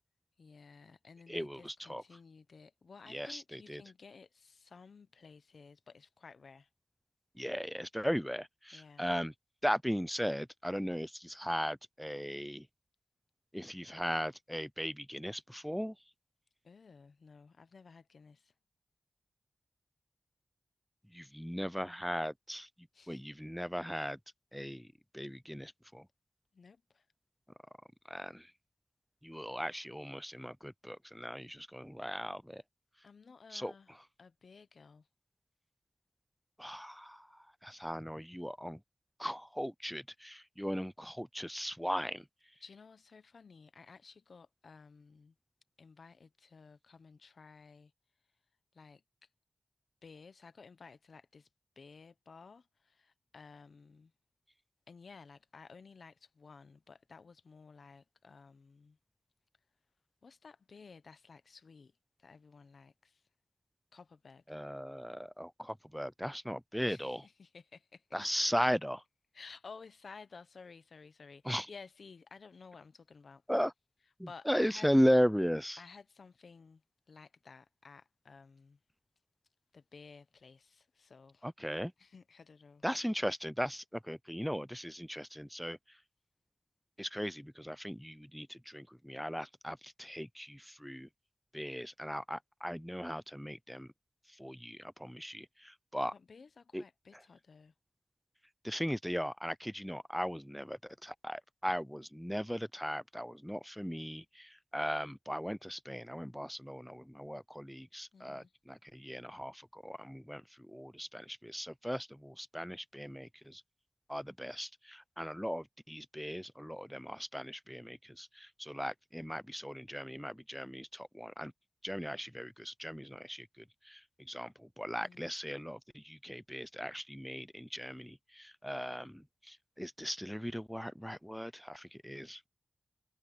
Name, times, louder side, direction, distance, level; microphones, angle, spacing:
voice 1, 0.4-6.7 8.7-9.0 16.6-18.5 22.9-23.2 26.5-27.1 33.0-33.9 34.2-35.1 42.6-45.3 45.8-47.9 48.7-49.0 50.0-51.5 51.8-54.1 54.9-59.0 60.2-63.2 63.9-64.6 66.9-68.0 69.3-73.4 74.3-74.9 75.8-78.8 79.7-81.5 82.0-82.8 96.1-97.7 108.1-108.5 125.0-125.3, left 5 dB, 85° left, 0.8 m, -55 dB
voice 2, 1.3-2.0 3.1-3.8 7.4-9.3 9.6-12.7 13.5-16.0 21.1-24.2 24.5-26.1 28.1-28.5 29.2-32.6 33.5-33.7 36.6-38.8 39.2-42.3 64.5-67.2 68.1-69.0 71.4-71.7 73.5-73.7 74.2-75.8 81.4-81.9 82.8-86.0 87.0-91.1 91.5-93.9 94.3-96.1 96.7-96.8 98.6-113.6 114.1-121.5 121.8-132.5, equal, ahead, 0.5 m, -37 dB
cardioid pair, 50°, 0 cm